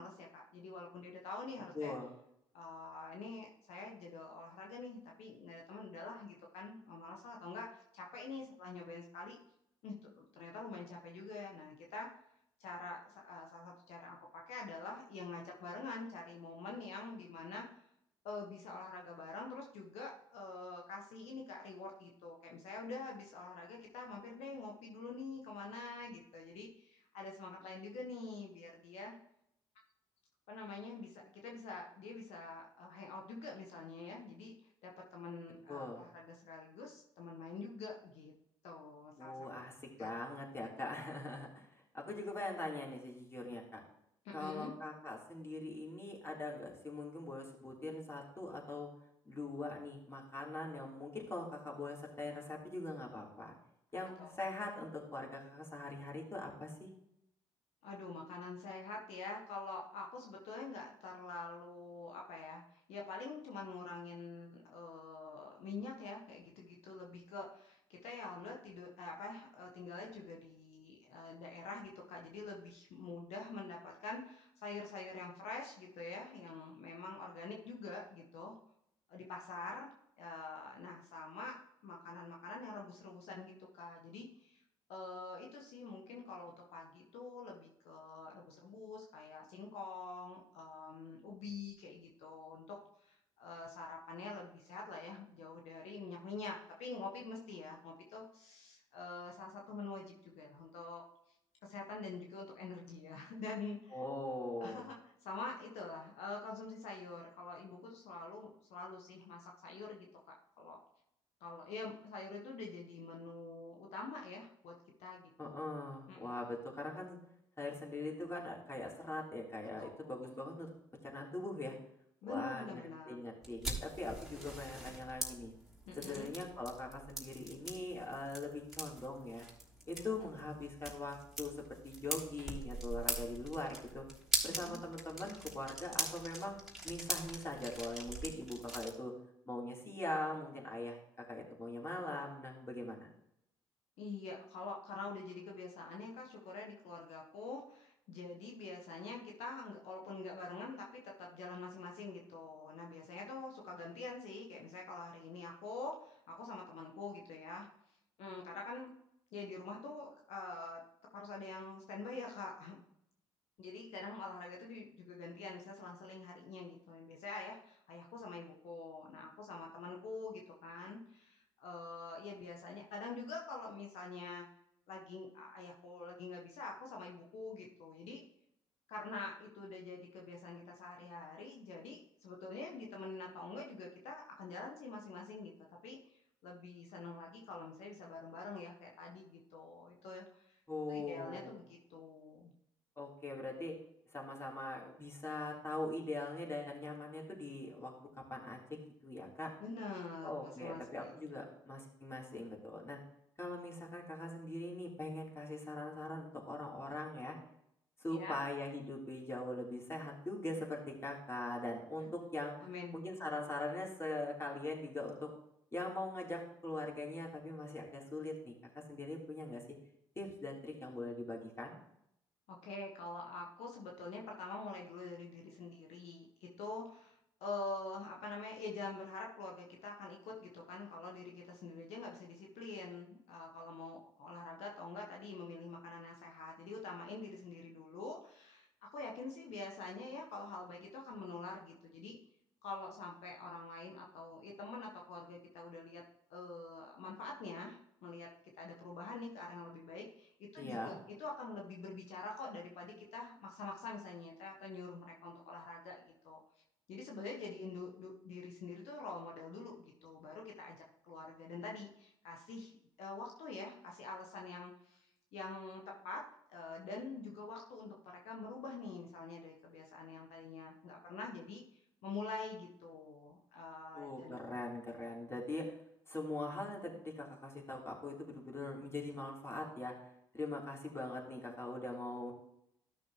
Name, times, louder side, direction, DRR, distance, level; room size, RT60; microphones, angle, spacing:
voice 1, 0.0-1.9 2.5-9.4 9.8-12.1 12.6-17.7 18.2-29.1 30.5-34.5 34.8-38.3 38.6-39.5 40.0-40.1 44.2-44.7 54.2-54.4 57.8-78.5 79.1-79.9 80.2-81.6 81.8-84.6 84.9-101.0 101.6-104.0 104.6-110.2 110.6-110.8 111.4-115.5 116.1-116.3 119.8-120.1 122.2-123.2 125.9-126.3 130.0-130.1 134.5-134.8 144.0-157.7 158.2-158.9 159.3-160.8 161.1-162.8 163.6-174.5 174.9-178.2 178.9-185.5 185.8-190.6 190.9-192.5 199.6-201.1 208.1-208.4 212.0-212.1 212.6-213.0 222.5-242.2 242.6-246.0 246.3-248.3 248.6-256.4 256.9-262.7 263.0-266.2 266.5-274.4, left 3 dB, 75° left, 1 dB, 1.4 m, -47 dB
voice 2, 1.7-2.1 35.7-36.0 39.2-43.8 44.3-48.9 49.2-53.5 53.9-56.9 103.9-104.9 115.4-117.2 117.6-120.7 121.0-121.7 122.3-122.8 123.1-125.5 126.0-129.4 129.9-134.0 134.4-136.6 136.8-139.1 139.4-143.1 190.7-191.6 193.0-193.8 194.1-197.9 198.3-199.5 200.2-203.0 203.4-207.4 208.0-212.5 212.9-215.3 215.7-219.6 220.1-221.8 250.5-251.0 273.9-275.8 276.1-279.9 280.3-282.3, left 2 dB, 25° left, -2 dB, 3.4 m, -42 dB
sound 1, 123.4-138.9, right 1 dB, ahead, 3.1 m, -42 dB
13.0 x 6.3 x 3.0 m, 0.76 s
hypercardioid pair, 55°, 11 cm